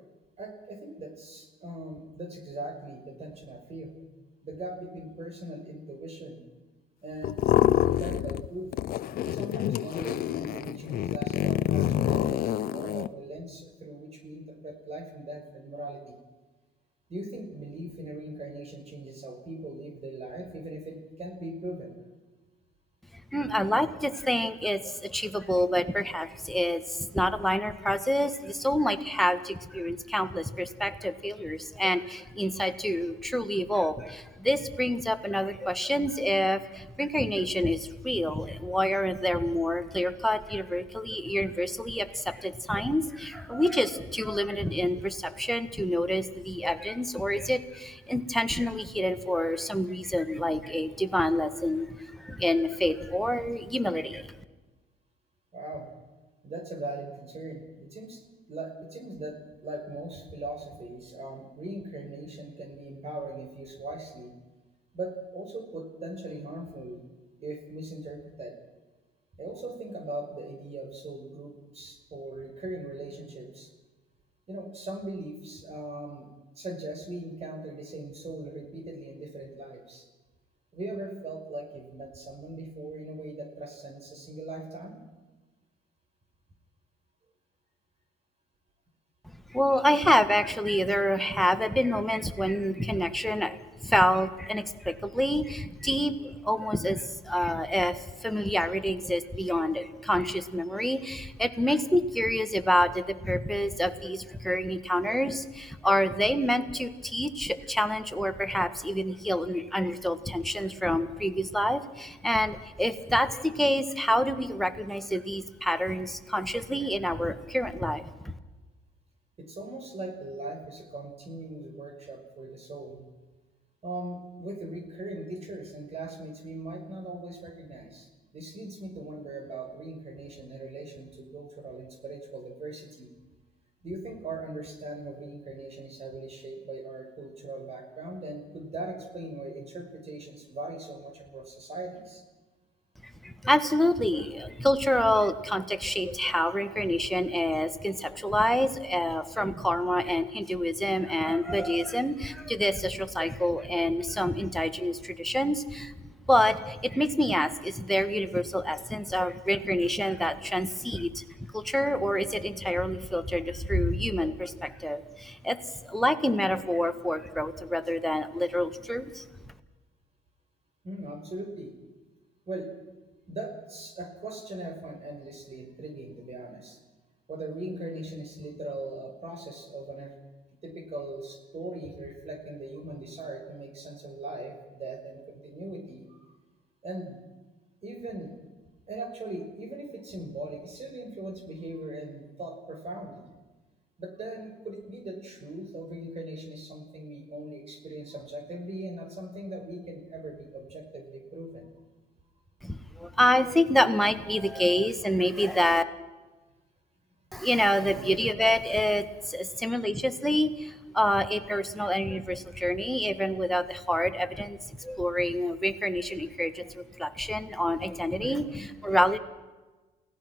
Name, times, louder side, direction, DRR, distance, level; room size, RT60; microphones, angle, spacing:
voice 1, 0.4-4.0 4.4-6.4 7.0-8.7 9.3-16.2 17.1-21.9 50.3-50.7 55.5-55.9 56.4-58.2 58.5-64.3 64.9-67.0 67.4-68.5 69.4-73.7 74.5-76.3 76.6-80.0 80.7-85.0 119.4-123.1 123.8-128.1 128.3-133.1 133.8-142.2 163.5-163.6 170.8-171.7 172.5-172.7 173.3-176.8 177.3-180.1 180.6-186.2 186.8-187.2 187.8-188.3 188.9-193.3 194.0-201.7 207.8-208.2 209.5-209.7 218.2-218.7, right 2 dB, 40° right, 4 dB, 5.8 m, -40 dB
sound 1, 7.2-8.5 8.7-13.1, left 12 dB, 60° left, 0.8 m, -27 dB
voice 2, 23.3-54.3 89.5-118.3 143.2-155.9 156.3-161.2 161.5-169.3 202.6-205.8 207.3-219.2, left 1 dB, ahead, 7 dB, 1.7 m, -27 dB
28.5 x 18.0 x 6.2 m, 1.2 s
cardioid pair, 110°, 17 cm